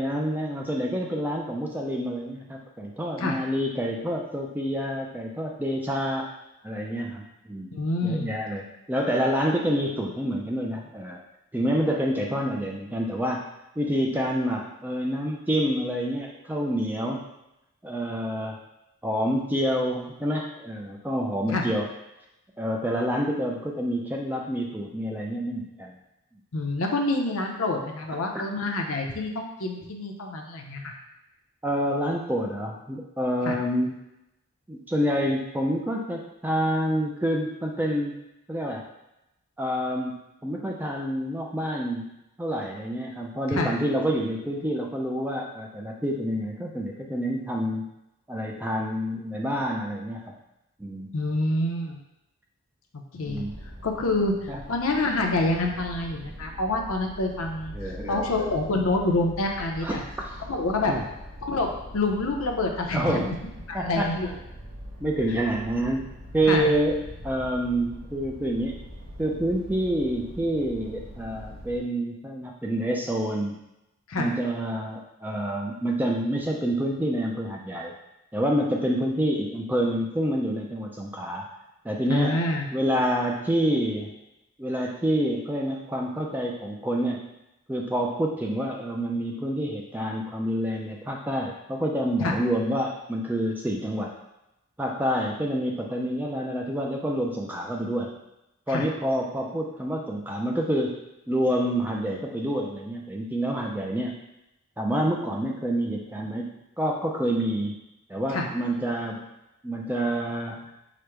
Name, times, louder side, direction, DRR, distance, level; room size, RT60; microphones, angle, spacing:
voice 1, 0.0-6.3 6.6-11.2 11.5-13.5 13.8-17.3 17.8-18.6 19.0-21.9 22.6-26.0 28.3-28.4 31.6-34.0 34.7-38.2 38.5-38.9 39.6-42.1 42.4-47.9 48.3-50.3 50.8-51.1 53.3-53.6 54.5-54.6 57.7-58.5 59.8-60.4 60.9-61.1 62.9-63.3 63.7-64.3 65.0-66.1 66.3-68.8 69.2-73.6 74.2-77.9 78.3-81.5 81.8-82.4 82.7-84.1 84.6-87.2 87.7-94.1 94.8-98.1 98.7-104.2 104.8-106.5 106.8-107.7 108.1-109.2 109.6-110.7, equal, 10° right, 0 dB, 0.3 m, -28 dB
voice 2, 7.7-8.3 21.5-21.7 26.5-30.9 33.5-33.6 43.5-43.7 51.1-52.0 53.1-53.4 53.8-60.0 60.5-61.0 61.4-63.4 63.7-64.3 66.4-66.7 74.1-74.3 82.1-82.7 92.2-92.4 98.7-98.8 108.3-108.5, left 2 dB, 70° left, 2 dB, 0.6 m, -27 dB
sound 1, 53.2-71.8, equal, 55° right, 0.7 m, -43 dB
5.0 x 2.1 x 4.4 m, 0.90 s
head